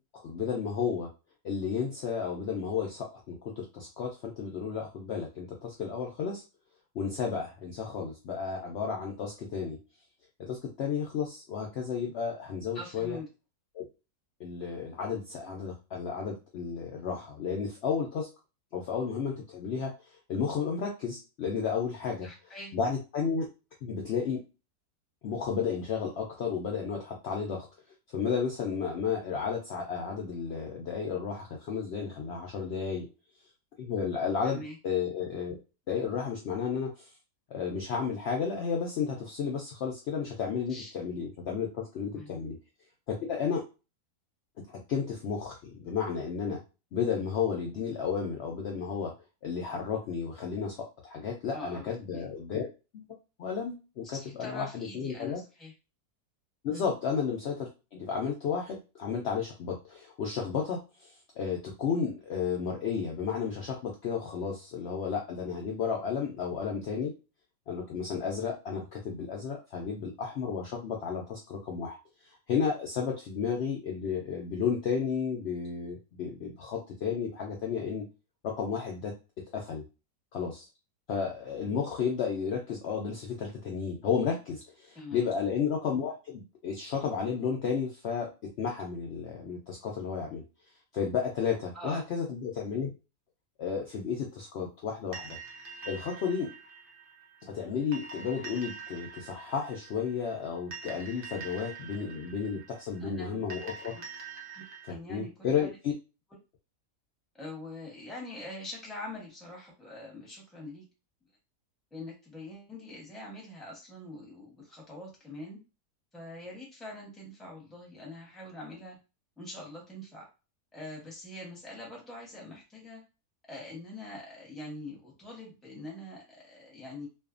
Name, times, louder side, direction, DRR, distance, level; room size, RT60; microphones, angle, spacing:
voice 1, 0.2-1.1 1.4-6.4 6.9-9.8 10.4-13.2 13.7-13.8 14.4-18.3 18.7-19.9 20.3-22.3 22.7-23.5 23.8-24.4 25.2-27.7 28.1-33.1 33.8-35.6 35.9-37.1 37.5-42.5 43.1-43.6 44.9-46.6 46.9-49.1 49.4-52.7 52.9-53.0 53.4-55.4 56.6-61.1 61.4-67.1 67.7-72.0 72.5-78.0 78.4-79.1 79.5-79.8 80.3-80.7 81.1-90.4 90.9-92.9 93.6-95.4 95.9-96.5 97.5-104.0 104.9-105.9, left 6 dB, 80° left, -1 dB, 0.5 m, -32 dB
voice 2, 12.7-13.3 22.2-22.7 34.4-34.8 40.7-40.9 42.1-42.4 51.5-52.3 54.1-55.7 56.7-56.8 84.9-85.3 91.7-92.3 103.0-103.4 103.9-104.0 104.6-105.8 107.3-110.8 111.9-115.6 116.1-119.0 119.4-120.3 120.7-123.0 123.5-127.1, left 2 dB, ahead, -2 dB, 0.6 m, -44 dB
sound 1, 95.1-104.9, right 4 dB, 55° right, 0.6 m, -45 dB
2.6 x 2.4 x 2.4 m, 0.30 s
omnidirectional pair, 1.7 m